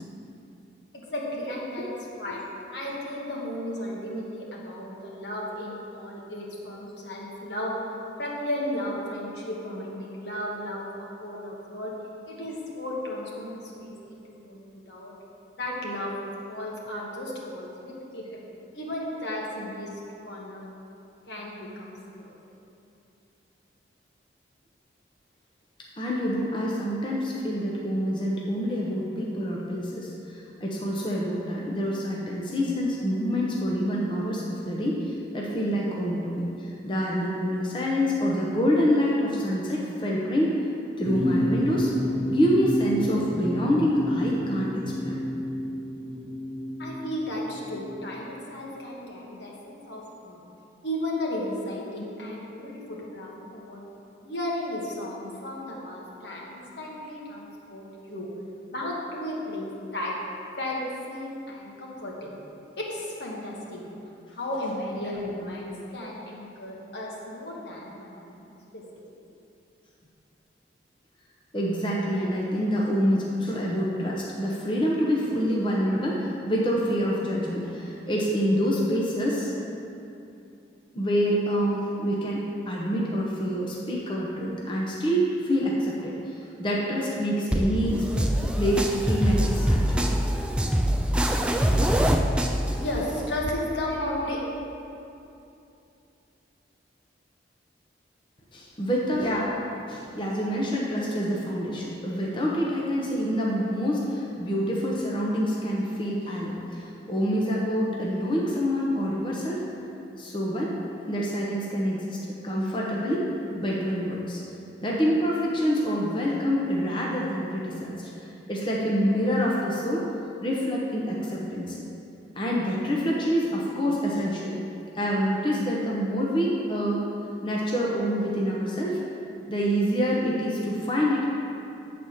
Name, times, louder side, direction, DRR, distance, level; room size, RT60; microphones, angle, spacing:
voice 1, 1.1-2.4 2.7-7.7 8.2-11.9 12.2-15.1 15.6-16.1 16.5-18.2 18.7-19.9 20.2-20.7 21.3-22.4 46.8-50.4 50.8-53.8 54.2-58.3 58.7-60.2 60.6-62.4 62.8-63.9 64.3-68.5 68.7-68.8 92.8-94.5, left 1 dB, 75° left, -3 dB, 1.5 m, -34 dB
voice 2, 26.0-40.6 41.0-41.9 42.3-45.2 71.5-79.5 80.9-90.1 98.5-99.5 99.8-109.6 110.2-110.8 111.1-114.4 114.8-120.0 120.4-121.9 122.3-124.6 124.9-127.0 127.4-129.0 129.5-131.3, equal, 25° left, -4 dB, 0.8 m, -26 dB
sound 1, 41.0-48.3, equal, 25° right, 0.9 m, -29 dB
sound 2, 87.5-93.5, equal, 5° right, 0.3 m, -24 dB
8.6 x 4.2 x 6.5 m, 2.8 s
head